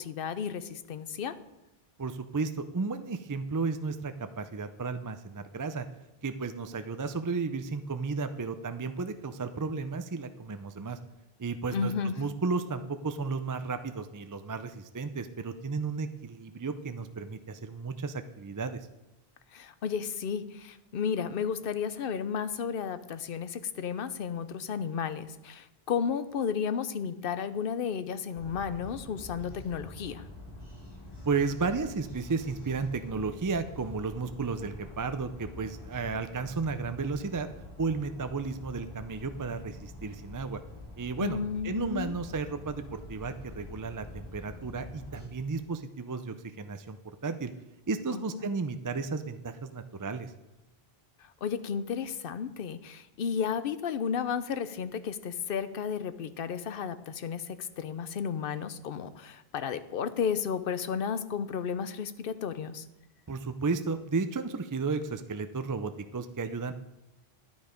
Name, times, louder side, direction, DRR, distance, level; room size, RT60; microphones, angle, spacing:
voice 1, 0.0-1.3 11.7-12.2 19.5-30.2 41.2-42.2 48.1-48.5 51.2-62.9, left 7 dB, 65° left, 12 dB, 0.9 m, -33 dB
voice 2, 2.0-5.9 6.2-11.0 11.4-18.8 31.2-37.5 37.8-40.6 41.0-41.4 41.6-47.0 47.2-47.5 47.9-50.3 63.3-66.7, right 4 dB, 30° right, 10 dB, 0.3 m, -33 dB
sound 1, 28.3-45.3, left 1 dB, 40° left, 2.8 m, -46 dB
11.5 x 9.4 x 5.1 m, 0.96 s
omnidirectional pair, 1.0 m